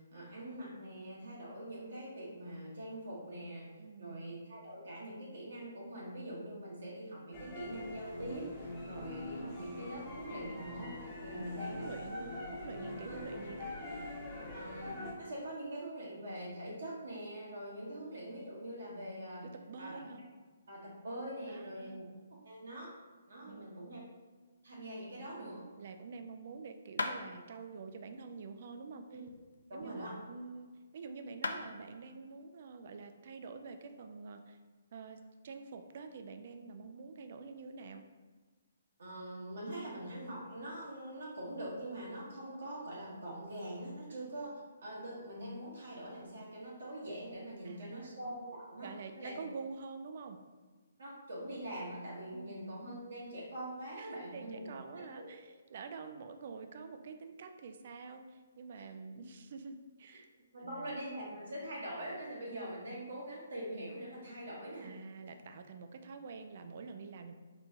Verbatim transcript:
ờ, ăn mặc nè, thay đổi những cái việc mà trang phục nè, rồi Ừm. thay đổi cả những cái kỹ năng của mình. Ví dụ như mình sẽ đi học những cái kỹ năng giao tiếp, rồi đi học những cái lớp huấn luyện nữa, thì mình Huấn đang luyện huấn luyện là kiểu huấn luyện gì ta? Nó sẽ có những cái huấn luyện về thể chất nè, rồi những cái huấn luyện ví dụ như là về, ờ, Kiểu tập ờ, bơi hả? ờ, tập bơi nè, rồi, À. à, nó, nó thì mình cũng đang tham gia những cái đó nữa. Là cũng đang mong muốn để, kiểu như là, trau dồi cho bản thân nhiều hơn, đúng hông? Ừm, Giống đúng như rồi là, đó. ừm, ví dụ như bạn nói là bạn đang muốn, ơ, gọi là, thay đổi về cái phần, ờ, ờ, trang phục đó thì bạn đang là mong muốn thay đổi nó như thế nào? Ờ, mình thấy là mình ăn mặc nó nó cũng được nhưng mà nó không có, gọi là, gọn gàng á, nó chưa có, ờ, đơn mình đang muốn thay đổi làm sao cho nó tối giản để mà À, nhìn cho nó sang trọng á, gọi là, với cho lại có gu hơn, đúng hông? nó chuẩn đi làm á, tại vì nhìn còn hơn đang trẻ con quá á bạn, Đang trẻ ừm. con quá hả? Lỡ đâu mỗi người có một cái tính cách thì sao? Nhưng mà Mình mong là đi ừm. làm mình sẽ thay đổi á, nên là bây giờ mình đang cố gắng tìm hiểu để mà thay đổi nè. À, là tạo thành một cái thói quen là mỗi lần đi làm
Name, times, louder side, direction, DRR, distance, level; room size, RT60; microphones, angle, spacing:
voice 1, 0.1-3.7 4.0-12.3 12.7-13.2 14.5-19.5 19.8-20.1 20.7-22.0 22.4-22.9 23.3-24.0 24.6-25.6 29.1-29.2 29.7-30.1 39.0-48.9 49.2-49.4 51.0-54.7 54.9-55.3 58.7-58.8 60.5-64.9, right 1 dB, 65° right, -5 dB, 1.2 m, -43 dB
voice 2, 3.8-4.3 11.4-13.8 17.9-18.0 19.4-20.2 21.5-22.0 23.5-23.7 25.8-29.1 29.7-34.6 34.9-38.0 44.1-44.3 47.6-48.2 48.8-50.4 52.3-52.6 54.0-60.3 60.6-60.9 62.5-62.6 64.8-67.3, right 4 dB, 50° right, 7 dB, 0.4 m, -47 dB
Ambience - Street musicians in underground hall Madrid, 7.3-15.1, left 2 dB, 15° left, 1.0 m, -43 dB
sound 1, 27.0-27.2 29.1-30.5 31.1-31.2 31.4-31.6, left 3 dB, 70° left, 0.4 m, -39 dB
4.3 x 3.3 x 2.7 m, 1.4 s
figure-of-eight pair, 135°, 0 cm